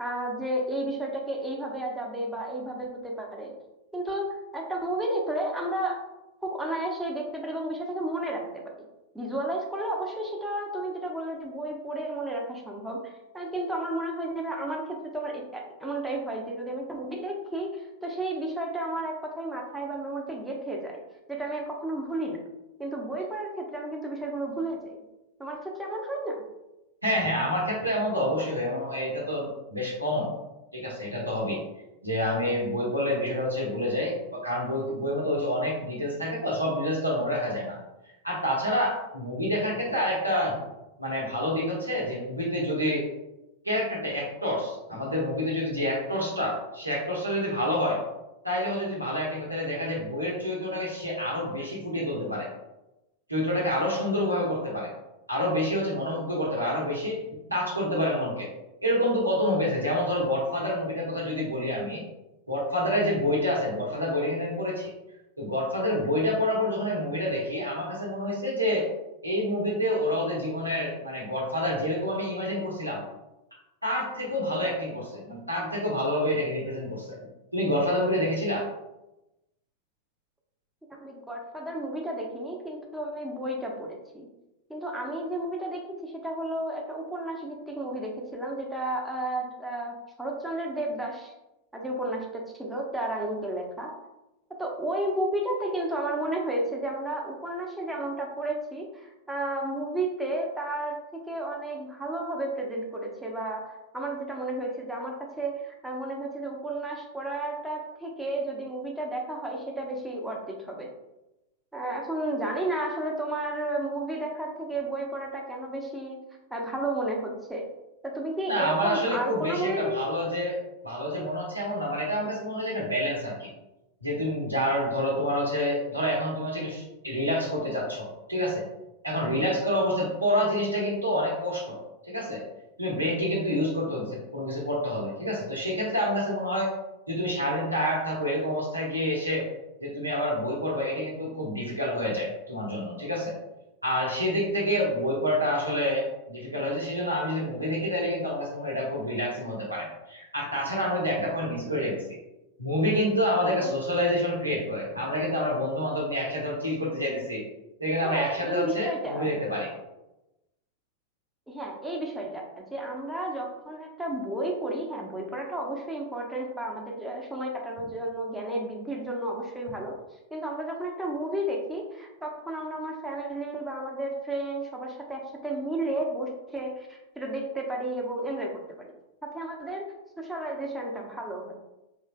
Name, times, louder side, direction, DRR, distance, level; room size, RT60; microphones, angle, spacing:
voice 1, 0.0-3.5 3.9-6.0 6.4-8.7 9.1-21.0 21.3-22.4 22.8-25.0 25.4-26.4 74.5-74.7 80.9-84.3 84.7-91.3 91.7-93.9 94.6-110.9 111.7-116.2 116.5-117.7 118.0-119.9 153.6-153.8 158.0-159.3 161.5-170.0 170.3-178.9 179.2-181.5, right 1 dB, 5° right, -1 dB, 0.6 m, -32 dB
voice 2, 27.0-30.3 30.7-31.6 32.0-37.8 38.2-40.6 41.0-43.0 43.6-48.0 48.4-52.5 53.3-54.9 55.3-57.2 57.5-58.5 58.8-62.0 62.5-64.9 65.4-68.9 69.2-73.0 73.8-77.2 77.5-78.7 118.5-120.6 120.8-123.5 124.0-128.6 129.0-131.8 132.0-132.4 132.8-136.7 137.1-139.5 139.8-143.3 143.8-152.0 152.6-157.4 157.8-159.7, equal, 90° right, -3 dB, 1.0 m, -28 dB
4.3 x 3.1 x 2.3 m, 0.96 s
figure-of-eight pair, 90°, 0 cm